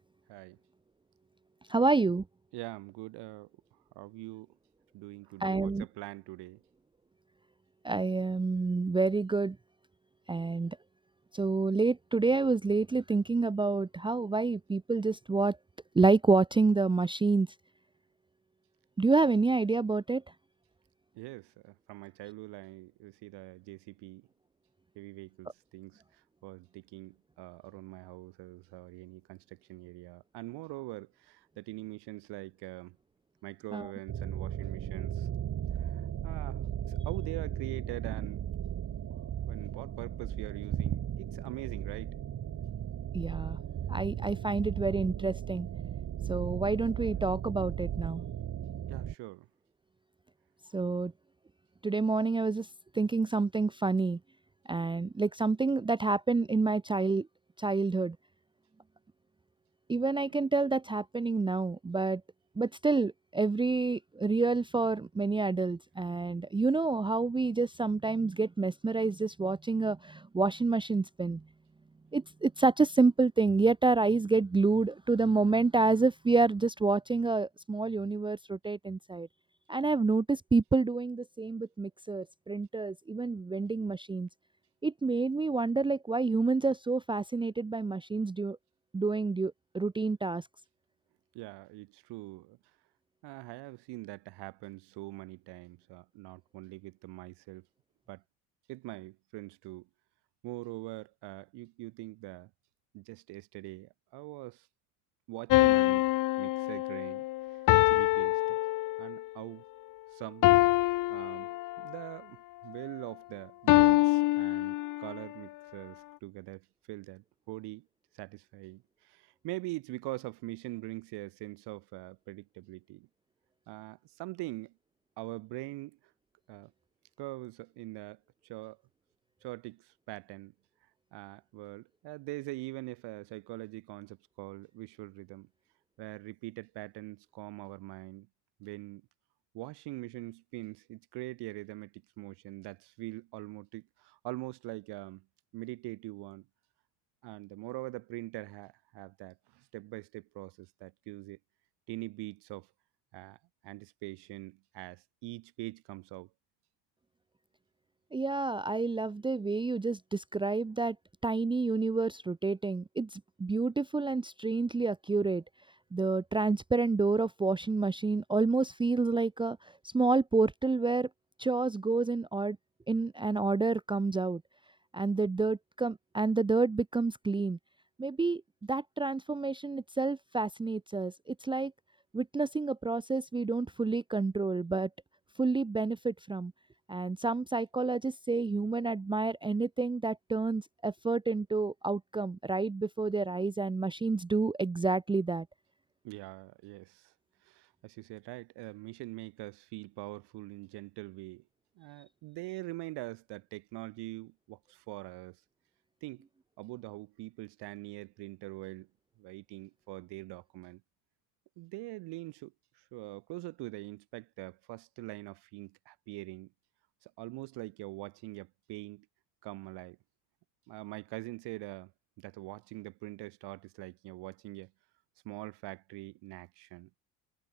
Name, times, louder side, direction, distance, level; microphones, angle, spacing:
voice 1, 1.7-2.2 5.4-5.8 7.8-9.6 10.3-10.8 11.3-15.6 15.9-17.5 19.0-20.2 33.7-33.9 43.1-43.6 43.9-45.7 46.3-48.2 50.7-51.1 51.8-52.7 52.9-54.2 54.7-57.3 57.6-58.2 59.9-62.2 62.6-71.4 72.1-79.3 79.7-84.3 84.8-88.6 88.9-90.4 158.1-161.0 161.2-165.4 165.9-171.1 171.4-172.6 172.9-174.4 174.9-177.6 178.0-178.4 178.7-181.7 182.1-184.9 185.4-186.5 186.9-195.5, right 3 dB, 10° right, 0.7 m, -29 dB
voice 2, 2.5-3.5 4.0-4.5 4.9-6.6 21.1-24.3 25.0-33.0 33.4-35.3 35.8-38.4 39.1-39.2 39.5-42.1 48.8-49.5 91.3-92.6 93.2-97.7 98.1-98.2 98.7-99.9 100.4-102.5 102.9-104.7 105.3-108.6 109.0-109.6 110.1-110.5 111.1-117.9 118.1-123.1 123.7-124.7 125.2-126.0 126.5-126.7 127.2-128.8 129.4-130.5 131.1-135.5 136.0-138.3 138.6-139.0 139.5-145.3 145.5-146.5 147.2-151.4 151.9-152.7 153.1-153.4 153.6-156.3 196.0-197.1 197.4-201.4 201.8-205.4 206.0-206.2 206.6-208.9 209.2-210.8 211.6-212.5 212.8-216.5 217.0-219.1 219.4-220.0 220.7-221.9 222.2-224.7 225.2-226.9, right 20 dB, 60° right, 7.2 m, -43 dB
sound 1, 34.1-49.1, right 10 dB, 40° right, 2.9 m, -36 dB
sound 2, 105.5-109.2 110.4-112.0 113.7-115.2, left 18 dB, 45° left, 0.8 m, -25 dB
hypercardioid pair, 70°, 45 cm